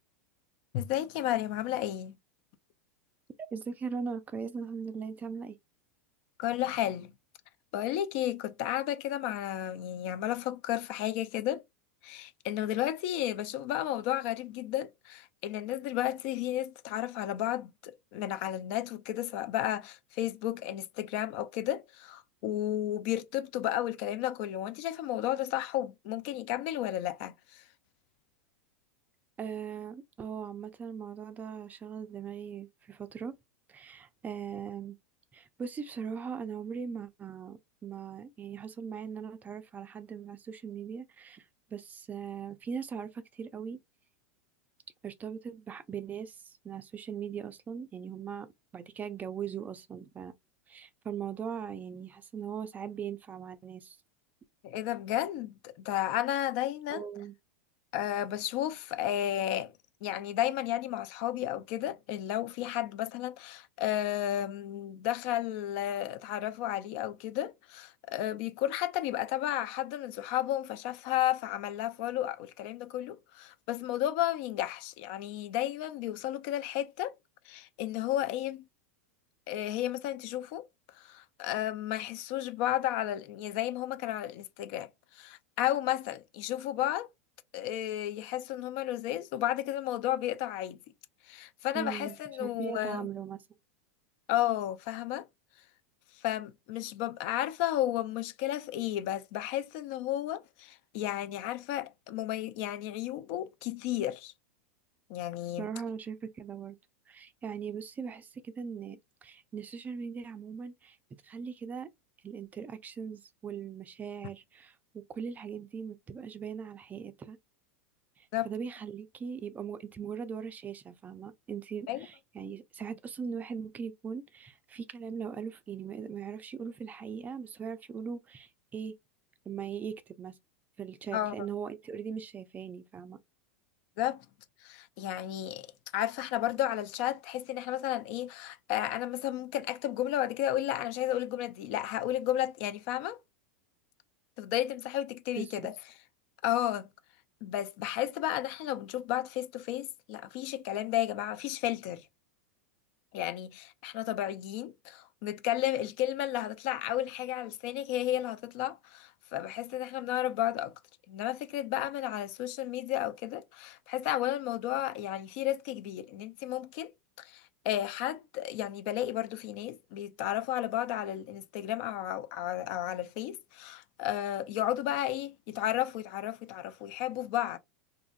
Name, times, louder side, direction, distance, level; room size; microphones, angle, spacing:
voice 1, 0.7-2.1 6.4-7.1 7.7-11.6 12.0-27.6 54.6-57.1 57.9-59.7 60.0-77.1 77.5-78.7 79.5-80.7 81.0-87.1 87.5-90.8 91.3-93.1 94.3-95.3 96.2-104.3 105.1-105.7 118.3-118.5 121.9-122.1 131.1-131.3 134.0-134.3 134.6-143.2 144.4-145.7 146.4-146.9 147.4-152.0 153.1-160.7 161.1-166.9 167.2-177.6, left 13 dB, 50° left, 0.4 m, -33 dB
voice 2, 3.5-5.6 29.4-33.4 33.7-35.0 35.3-41.4 41.7-43.8 45.0-48.5 48.7-50.3 50.7-54.0 56.9-57.3 91.7-93.4 105.6-106.8 107.1-111.0 111.2-111.9 112.2-117.4 118.2-128.9 129.5-130.4 130.8-133.2 145.3-145.6, right 7 dB, 20° right, 0.4 m, -40 dB
2.5 x 2.4 x 2.4 m
hypercardioid pair, 95°, 8 cm